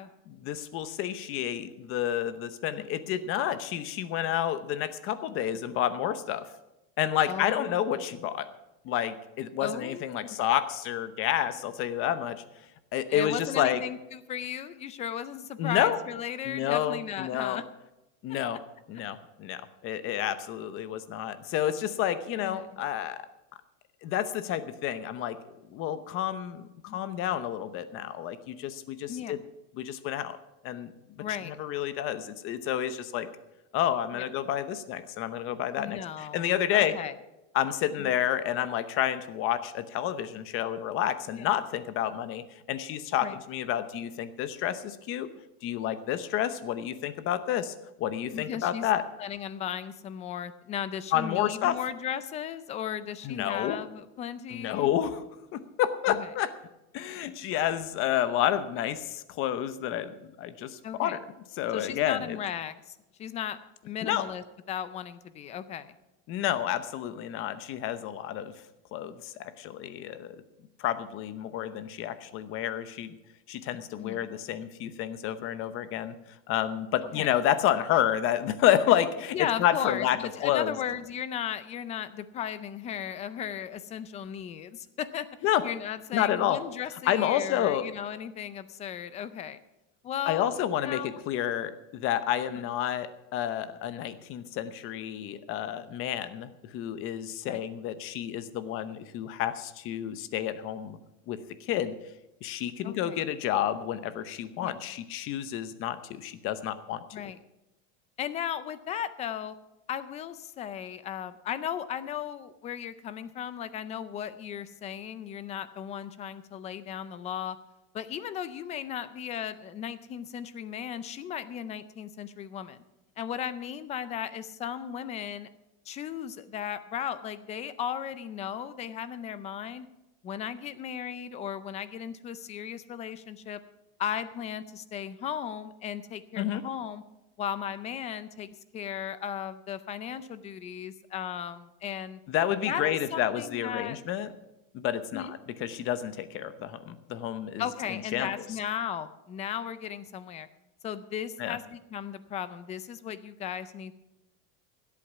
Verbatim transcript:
this will satiate the the spending. It did not. She she went out the next couple days and bought more stuff. And like I don't know Oh. what she bought. Like it wasn't Oh. anything like socks or gas, I'll tell you that much. It, it It was just wasn't like anything good for you? You sure it wasn't a surprise no, for later? Definitely no, not, huh? no, no, no, no. It, it absolutely was not. So it's just like, you know, uh, that's the type of thing. I'm like, well, calm, calm down a little bit now. Like you just, we just Yeah. did, we just went out, and but she Right. never really does. It's, it's always just like, oh, I'm gonna go buy this next, and I'm gonna go buy that next. And the No. other day, Okay. I'm sitting there and I'm like trying to watch a television show and relax and Yeah. not think about money. And she's talking Right. to me about, do you think this dress is cute? Do you like this dress? What do you think about this? What do you think Because about she's that? planning on buying some more. Now, does she On more need stuff? more dresses or does she No, have plenty? no. Okay. She has a lot of nice clothes that I I just bought Okay. her. So So she's not again, in it's rags. She's not no. minimalist without wanting to be. Okay. No, absolutely not. She has a lot of clothes, actually, uh, probably more than she actually wears. She she tends to Mhm. wear the same few things over and over again. Um, but you Okay. know, that's on her. That like it's Yeah, of not for course. lack of But in other clothes. words, you're not you're not depriving her of her essential needs. You're No, not not at saying one all. dress a I'm year or, you also know, anything absurd. Okay. I Well, also want to make it now, clear that I am mhm, not a, a nineteenth century uh, man who is right. saying that she is the one who has to stay at home with the kid. She can go get Okay. a job whenever she Yeah. wants. She chooses not to. She does not want to. Right. And now with that though, I will say, um, I know I know where you're coming from. Like I know what you're saying. You're not the one trying to lay down the law. But even though you may not be a nineteenth century man, she might be a nineteenth century woman. And what I mean by that is some women choose that route. Like they already know, they have in their mind, when I get married or when I get into a serious relationship, I plan to stay home and take care of the hmm home while my man takes care of the financial duties. Um, and That would be that great is if that was something the that, arrangement, but it's hmm? not because she doesn't take care of the home. The home is in Okay, and that's shambles. now. Now we're getting somewhere. So this Yeah. has become the problem. This is what you guys need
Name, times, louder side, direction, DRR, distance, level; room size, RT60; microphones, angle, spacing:
voice 1, 0.3-6.5 7.0-8.5 8.8-12.4 12.9-13.8 15.6-16.0 16.4-17.6 18.2-18.6 18.9-23.2 24.0-25.4 25.7-29.4 29.8-30.4 30.6-30.9 31.5-33.3 33.7-36.9 37.5-45.3 45.6-49.0 51.1-51.8 53.2-53.8 54.5-55.2 55.5-56.5 56.9-61.2 61.6-62.4 64.0-64.3 66.3-68.5 68.9-70.4 70.8-73.2 73.5-76.1 76.5-80.2 80.4-80.8 85.4-85.6 86.1-86.6 87.1-87.8 90.3-101.0 101.3-101.9 102.4-107.0 136.4-136.6 142.3-144.3 144.7-148.3 151.4-151.6, left 11 dB, 35° left, 13 dB, 0.8 m, -29 dB
voice 2, 7.3-7.7 8.1-8.2 9.6-10.0 13.1-17.6 20.0-20.4 22.4-22.7 26.9-27.1 29.1-29.4 31.2-31.6 34.1-34.3 35.8-37.1 38.0-38.1 41.3-41.5 43.2-43.4 48.3-48.9 49.2-54.9 56.0-56.3 60.8-61.2 61.7-65.9 74.0-74.2 77.1-77.3 79.3-85.3 85.6-89.6 90.0-90.5 90.8-91.2 92.5-92.6 97.4-97.6 102.8-103.2 104.6-104.7 107.1-107.4 108.2-109.5 109.9-117.6 117.9-122.8 123.2-125.5 125.9-129.9 130.2-133.6 134.0-137.0 137.4-142.2 142.7-144.0 145.1-145.3 147.6-150.5 150.8-153.9, left 9 dB, 20° left, 14 dB, 0.4 m, -36 dB
16.5 x 8.5 x 6.0 m, 0.95 s
cardioid pair, 175°, 37 cm